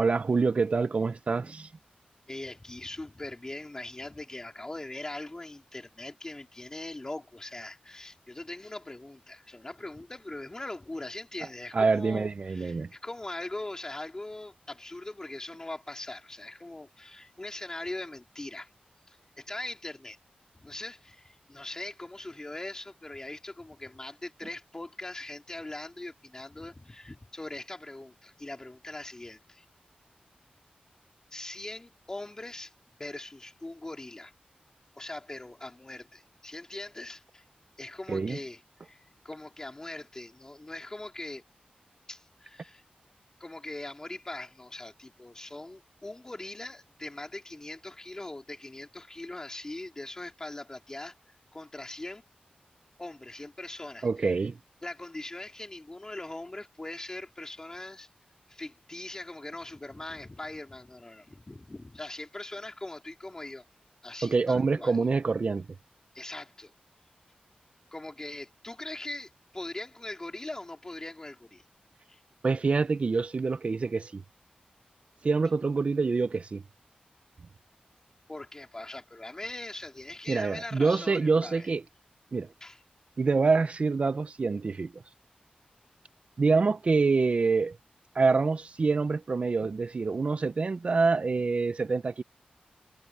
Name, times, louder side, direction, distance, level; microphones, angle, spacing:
voice 1, 0.0-1.7 11.7-12.9 38.1-38.4 54.0-54.6 64.2-65.7 72.4-74.2 75.2-76.6 80.3-81.8 82.3-82.5 83.2-85.0 86.4-87.8 88.1-92.2, right 4 dB, 45° right, 0.8 m, -26 dB
voice 2, 2.3-18.7 19.1-20.2 20.6-29.6 31.3-32.7 33.0-34.3 35.0-37.5 37.8-41.4 42.1-42.8 43.4-51.1 51.5-52.2 53.0-54.5 54.8-58.1 58.5-63.6 64.0-65.0 66.1-66.7 67.9-71.6 72.1-72.2 78.3-81.7 82.6-82.8, left 2 dB, 25° left, 3.0 m, -41 dB
wide cardioid pair, 115°, 3 cm